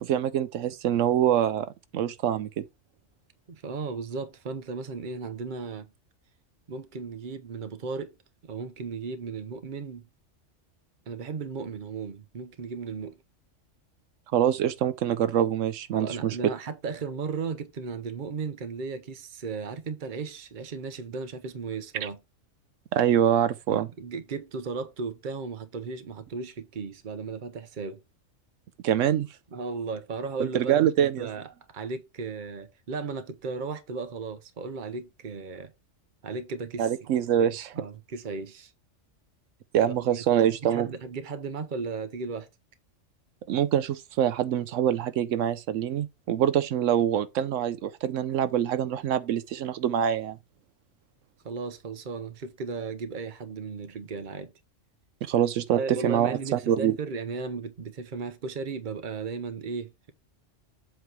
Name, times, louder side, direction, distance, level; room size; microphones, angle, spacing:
voice 1, 0.0-1.7 1.9-2.6 14.3-16.4 22.0-22.1 22.9-23.9 28.8-29.3 30.4-31.3 36.8-37.7 39.7-40.9 43.5-50.4 55.2-56.9, right 10 dB, 80° right, 1.0 m, -25 dB
voice 2, 3.5-5.9 6.7-8.1 8.4-10.1 11.1-13.2 15.9-22.2 23.7-28.0 29.5-35.7 36.2-38.7 39.9-42.5 51.4-54.5 55.7-60.1, right 4 dB, 45° right, 0.9 m, -35 dB
7.9 x 3.2 x 6.1 m
omnidirectional pair, 1.3 m